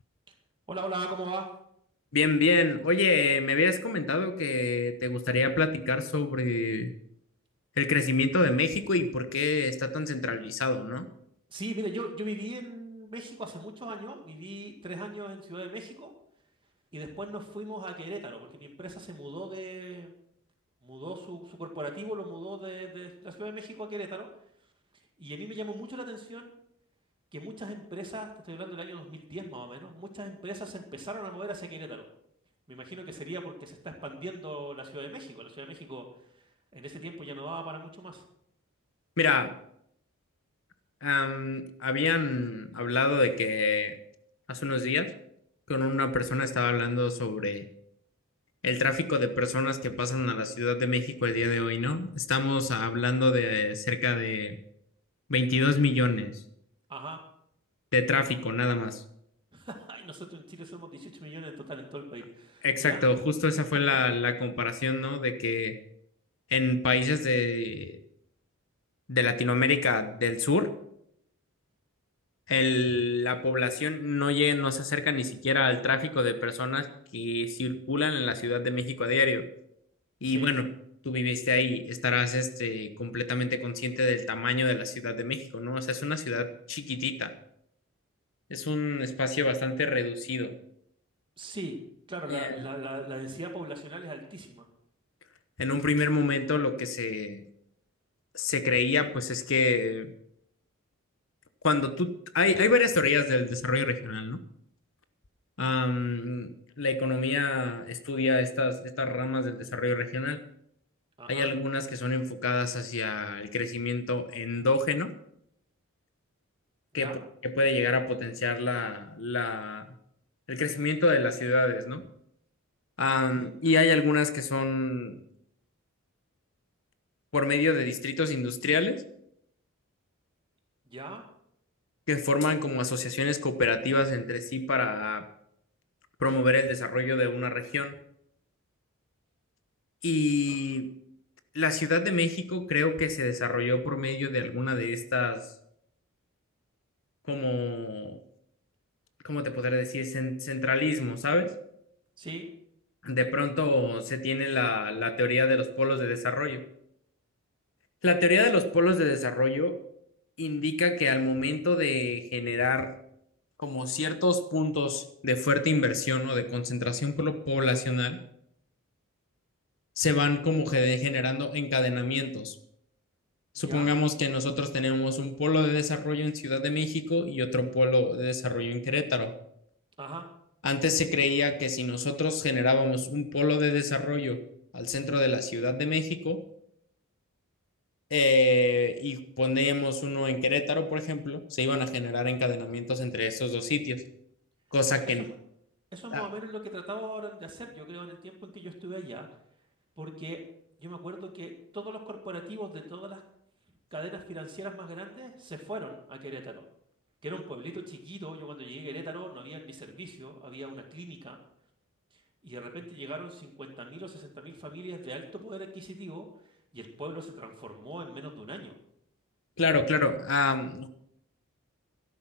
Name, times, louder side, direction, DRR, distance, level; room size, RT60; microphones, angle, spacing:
voice 1, 0.7-1.5 11.5-16.1 16.9-20.1 20.8-24.3 25.2-26.5 27.3-32.1 32.7-36.1 36.4-38.2 56.9-57.2 59.5-63.1 80.3-80.5 91.4-91.8 92.1-94.7 111.2-111.5 116.9-117.2 123.2-123.5 130.9-131.2 140.5-140.6 152.2-152.4 173.6-173.9 180.0-180.2 194.9-195.3 195.9-199.3 200.0-200.4 200.8-203.2 203.9-206.6 207.2-211.4 212.1-216.3 216.7-218.8, right 1 dB, 25° right, 4 dB, 1.9 m, -40 dB
voice 2, 2.1-6.9 7.8-11.1 39.2-39.6 41.0-44.0 44.5-45.1 45.7-47.7 48.6-54.6 55.3-56.3 57.9-59.0 62.6-65.7 66.5-68.0 69.1-70.7 72.5-76.9 77.1-79.5 80.2-80.7 81.0-87.3 88.5-90.5 92.3-92.6 95.6-97.4 98.3-100.1 101.6-104.4 105.6-110.4 111.3-115.1 116.9-117.1 117.4-119.9 120.5-122.0 123.0-125.2 127.3-129.0 132.1-135.3 136.2-137.9 140.0-140.9 141.5-145.4 147.3-148.2 149.2-151.5 153.0-156.6 158.0-159.8 160.4-162.9 163.6-168.2 170.0-172.5 173.6-179.3 180.6-184.4 184.7-186.4 188.1-194.0 194.7-195.2 196.1-196.2 219.6-220.9, left 3 dB, 65° left, 11 dB, 1.0 m, -27 dB
13.0 x 11.5 x 6.1 m, 0.72 s
head